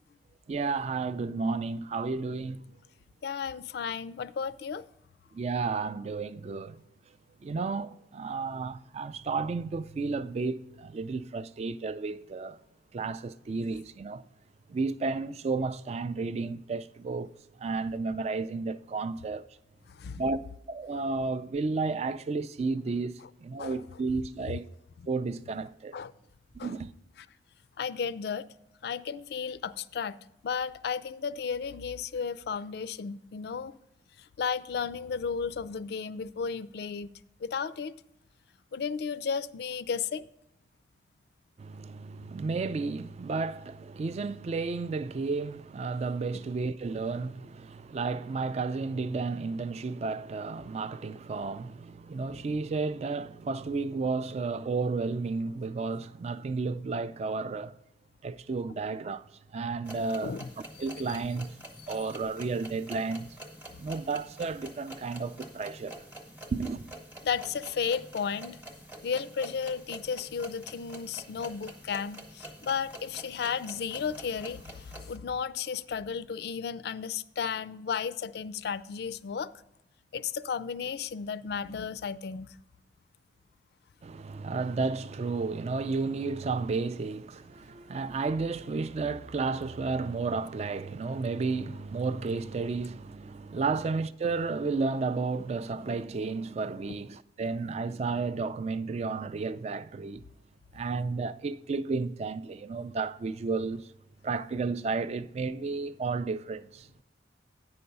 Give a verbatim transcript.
Yeah, hi, good morning. How are you doing? Yeah, I'm fine. What about you? Yeah, I'm doing good. You know, uh, I'm starting to feel a bit, a little frustrated with uh, classes theories. You know, we spend so much time reading textbooks and memorizing the concepts, but uh, will I actually see this? You know, it feels like so disconnected. I get that. I can feel abstract, but I think the theory gives you a foundation, you know, like learning the rules of the game before you play it. Without it, wouldn't you just be guessing? Maybe, but isn't playing the game uh, the best way to learn? Like my cousin did an internship at uh, marketing firm. You know, she said that first week was uh, overwhelming because nothing looked like our uh, textbook diagrams and uh, real clients or uh, real deadlines. You know, that's a different kind of pressure. That's a fair point. Real pressure teaches you the things no book can. But if she had zero theory, would not she struggle to even understand why certain strategies work? It's the combination that matters, I think. Uh, that's true. You know, you need some basics, and I just wish that classes were more applied. You know, maybe more case studies. Last semester, we learned about uh, supply chains for weeks. Then I saw a documentary on a real factory, and uh, it clicked instantly. You know, that visuals, practical side, it made me all difference.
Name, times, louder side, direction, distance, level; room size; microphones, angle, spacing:
voice 1, 0.5-2.8 5.3-6.8 7.4-12.6 12.9-14.2 14.7-17.3 17.6-19.5 20.2-20.4 20.7-24.7 25.1-26.0 26.6-26.9 41.6-57.8 58.2-59.2 59.5-60.4 60.8-61.5 61.9-63.3 63.8-66.0 66.5-66.9 84.0-100.2 100.7-103.9 104.2-106.9, right 4 dB, 35° right, 0.3 m, -32 dB
voice 2, 3.2-4.8 19.9-20.2 23.6-23.8 25.9-26.1 26.6-26.8 27.8-28.5 28.8-30.2 30.4-33.7 34.4-37.1 37.4-37.9 38.7-40.2 60.2-60.5 60.8-60.9 63.7-63.8 67.2-68.6 69.0-79.5 80.1-82.5, left 6 dB, 65° left, 0.3 m, -34 dB
sound 1, 59.9-75.2, right 1 dB, 10° right, 0.9 m, -47 dB
8.5 x 5.7 x 5.3 m
head